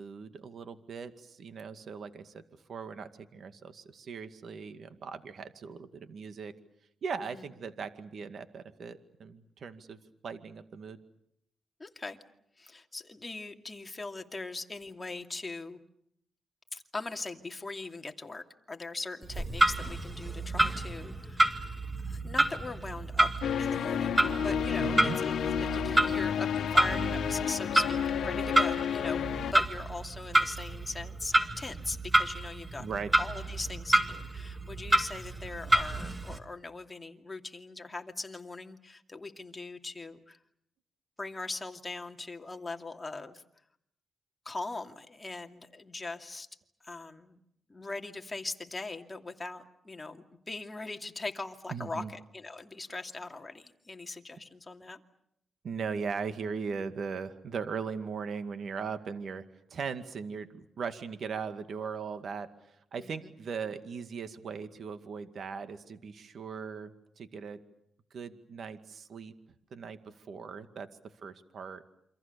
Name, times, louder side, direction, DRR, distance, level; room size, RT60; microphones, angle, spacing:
voice 1, 0.0-2.4 2.7-6.5 7.0-10.0 10.2-11.0 24.8-25.2 32.8-33.1 51.7-52.1 55.6-59.4 59.7-67.6 68.1-69.3 69.7-70.9 71.2-71.8, right 5 dB, 65° right, 9 dB, 2.1 m, -39 dB
voice 2, 11.8-12.2 12.6-15.8 16.7-21.8 22.0-23.3 23.6-25.3 25.6-32.9 33.2-40.4 41.2-43.4 44.4-46.5 46.8-47.4 47.7-55.0 63.0-63.3, left 3 dB, 20° left, 4 dB, 2.5 m, -40 dB
Clock, 19.2-36.4, right 1 dB, 15° right, 2.2 m, -29 dB
sound 1, 23.4-29.5, left 9 dB, 80° left, 1.4 m, -31 dB
28.5 x 26.0 x 6.9 m, 0.75 s
cardioid pair, 95°, 0 cm